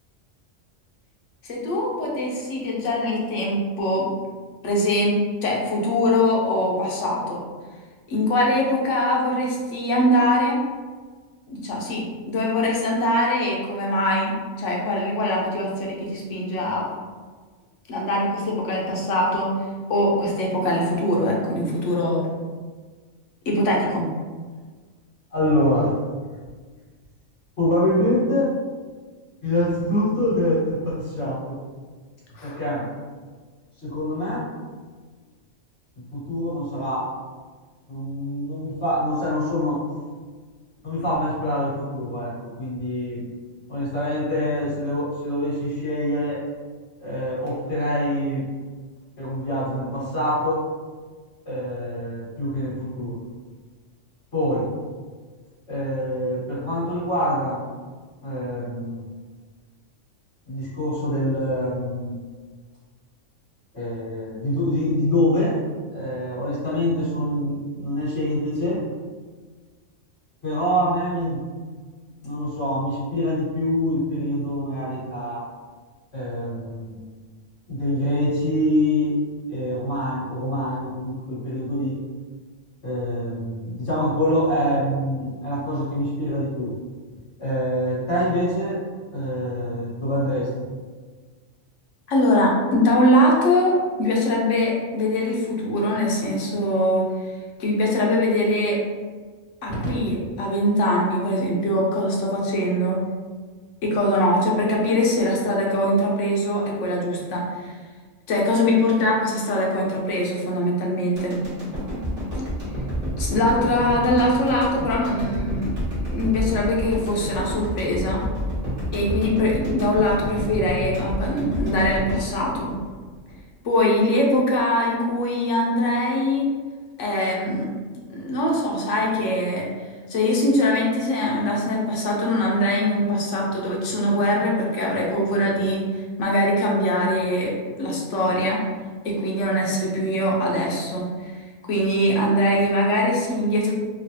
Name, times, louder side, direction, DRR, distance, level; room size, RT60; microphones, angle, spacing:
voice 1, 1.4-4.1 4.6-7.4 8.1-10.6 11.5-16.9 17.9-19.5 19.9-22.3 23.5-24.1 32.3-32.6 92.1-97.1 97.6-98.8 99.6-103.0 103.8-107.7 108.3-111.4 113.2-115.7 116.1-118.2 118.9-122.7 123.6-126.4 127.0-127.7 128.1-129.7 130.1-138.6 139.0-141.3 141.6-143.7, left 1 dB, 75° left, -2 dB, 1.0 m, -22 dB
voice 2, 25.3-25.9 27.6-28.5 29.4-31.6 32.4-32.9 33.8-34.5 36.1-37.1 37.9-39.8 40.8-42.3 42.6-43.3 43.7-46.4 47.0-48.4 49.2-50.6 51.4-53.2 54.3-54.7 55.7-57.6 58.2-59.0 60.5-62.1 63.7-65.6 65.9-68.9 70.4-71.4 72.2-75.5 76.1-77.0 77.7-79.2 79.5-82.0 82.8-86.7 87.4-88.8 89.1-90.5, left 1 dB, 55° left, -9 dB, 1.6 m, -25 dB
sound 1, 111.2-123.4 123.8-123.9, equal, 40° right, 1.1 m, -29 dB
3.1 x 2.2 x 2.7 m, 1.5 s
omnidirectional pair, 1.3 m